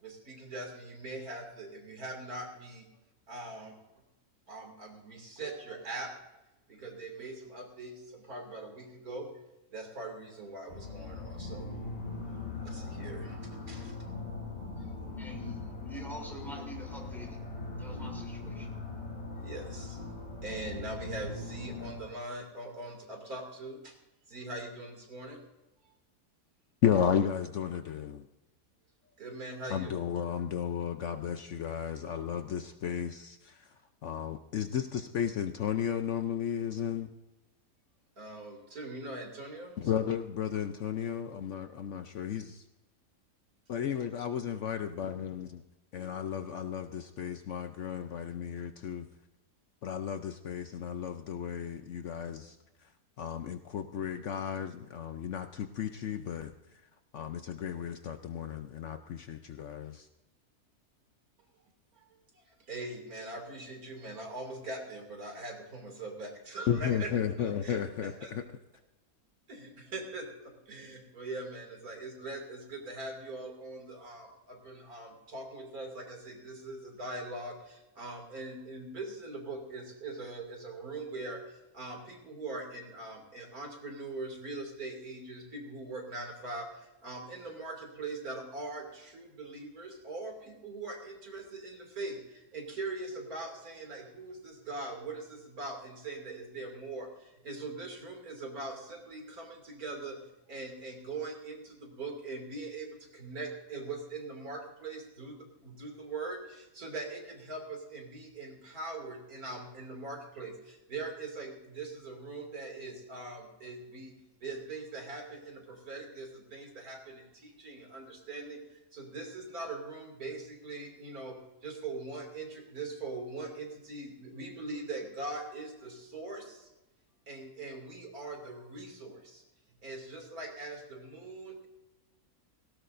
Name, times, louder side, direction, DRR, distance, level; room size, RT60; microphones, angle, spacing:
voice 1, 0.0-2.8 3.3-3.7 4.5-6.1 6.7-9.3 9.7-11.7 12.6-14.0 14.8-14.9 19.4-23.9 24.3-25.4 29.2-29.9 38.2-40.0 62.0-62.1 62.3-67.1 67.4-68.3 69.5-100.2 100.5-114.1 114.4-126.7 127.3-129.4 129.8-131.7, right 2 dB, 80° right, 2 dB, 3.1 m, -42 dB
sound 1, 10.7-22.0, left 3 dB, 45° left, 2.4 m, -40 dB
voice 2, 15.2-17.4 17.8-18.7, right 1 dB, ahead, 0 dB, 3.2 m, -45 dB
voice 3, 26.8-28.2 29.7-33.6 34.0-37.1 39.8-42.6 43.7-45.6 45.9-49.1 49.8-52.6 53.2-56.5 57.1-60.1 66.7-68.4, left 8 dB, 65° left, 8 dB, 0.9 m, -33 dB
18.0 x 17.0 x 2.6 m, 0.99 s
omnidirectional pair, 1.6 m